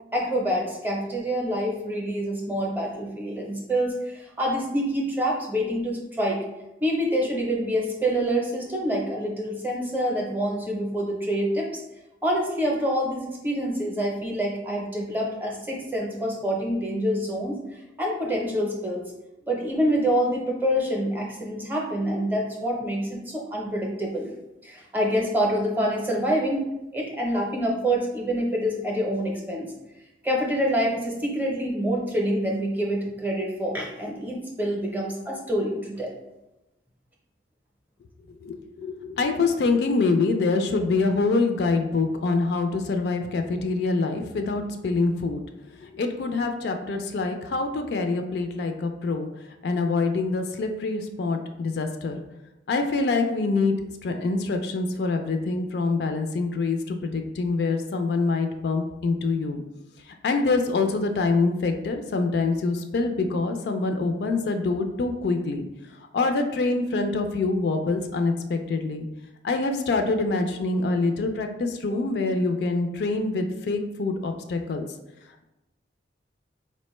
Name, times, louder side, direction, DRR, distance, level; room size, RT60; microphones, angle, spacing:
voice 1, 0.1-6.4 6.8-11.8 12.2-17.6 18.0-19.0 19.5-24.3 24.6-26.7 26.9-29.7 30.2-36.1, equal, 10° right, -2 dB, 0.6 m, -26 dB
voice 2, 38.4-45.4 45.7-49.3 49.6-52.2 52.7-53.7 54.0-59.6 60.1-65.7 66.0-69.1 69.4-74.8, left 3 dB, 60° left, 6 dB, 0.3 m, -25 dB
4.6 x 2.1 x 3.0 m, 0.96 s
head